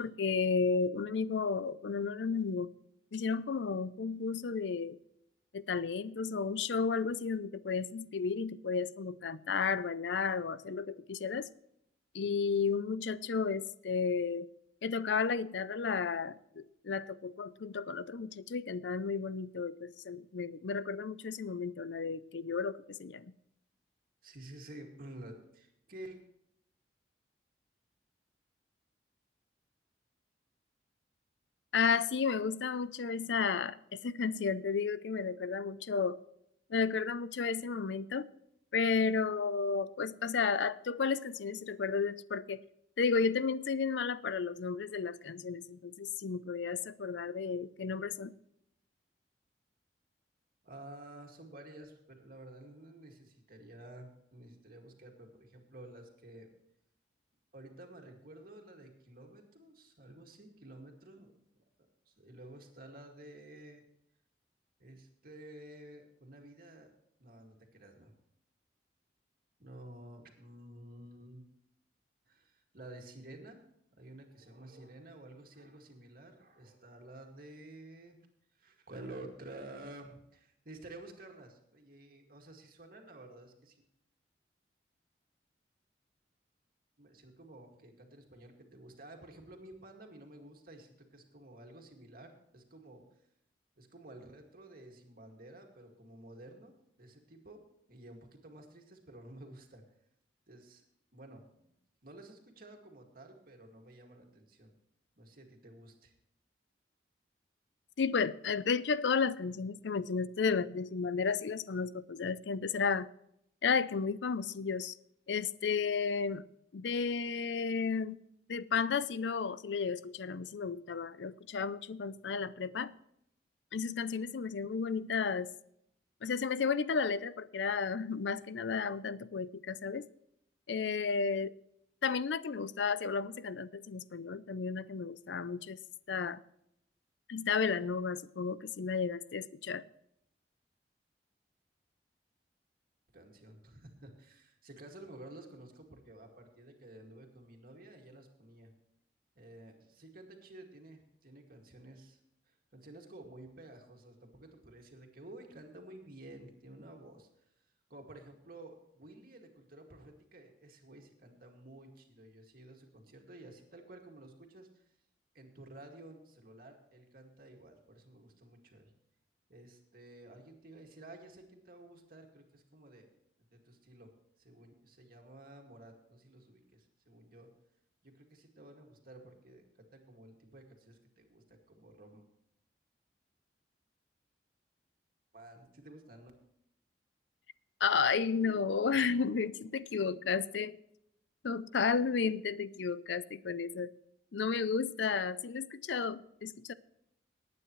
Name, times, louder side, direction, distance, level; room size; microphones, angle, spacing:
voice 1, 0.0-2.7 3.1-5.0 5.5-11.5 12.1-14.5 14.8-23.3 31.7-36.2 36.7-38.3 38.7-42.6 43.0-48.3 108.0-113.1 113.6-115.0 115.3-116.4 116.7-118.2 118.5-122.9 123.7-125.5 126.2-130.1 130.7-131.5 132.0-135.8 136.1-136.4 137.3-139.8 187.8-190.7 191.4-193.9 194.3-196.7, left 5 dB, 90° left, 0.5 m, -33 dB
voice 2, 24.2-26.2 50.6-56.5 57.5-61.6 62.1-63.8 64.8-66.9 67.2-68.1 69.6-71.4 72.3-73.6 73.9-78.2 78.5-83.8 87.0-93.0 93.8-97.6 97.9-99.8 100.5-100.9 101.1-101.7 102.0-104.7 105.2-106.1 143.1-148.7 149.4-152.2 152.5-157.3 157.9-164.8 165.3-168.9 169.5-173.1 173.4-174.1 174.4-177.5 178.0-182.3 185.3-186.3, right 1 dB, 55° right, 2.2 m, -52 dB
18.5 x 9.3 x 3.1 m
head